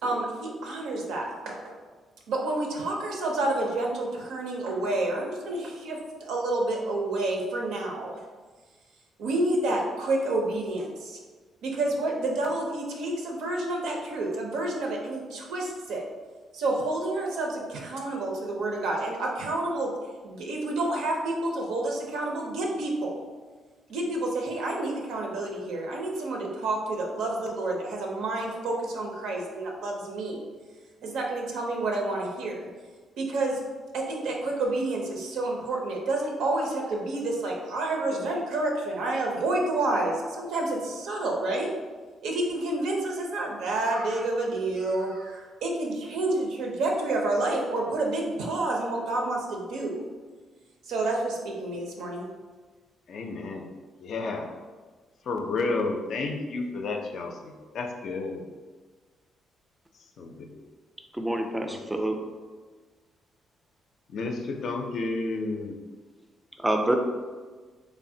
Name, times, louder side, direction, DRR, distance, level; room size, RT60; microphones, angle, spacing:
voice 1, 0.0-1.8 2.3-8.2 9.2-11.2 11.6-16.0 16.5-19.9 20.2-23.2 23.9-30.4 31.0-32.7 33.2-33.6 33.9-41.7 42.2-50.0 50.8-52.3, right 2 dB, 85° right, 0 dB, 0.5 m, -29 dB
voice 2, 53.1-53.7 54.0-54.5 55.2-58.5 60.2-60.6 61.6-61.8 64.1-65.8, left 3 dB, 65° left, 3 dB, 0.4 m, -31 dB
voice 3, 61.1-62.2 66.6-67.0, right 1 dB, 10° right, 4 dB, 0.3 m, -26 dB
3.2 x 2.1 x 2.6 m, 1.4 s
cardioid pair, 90°, 0 cm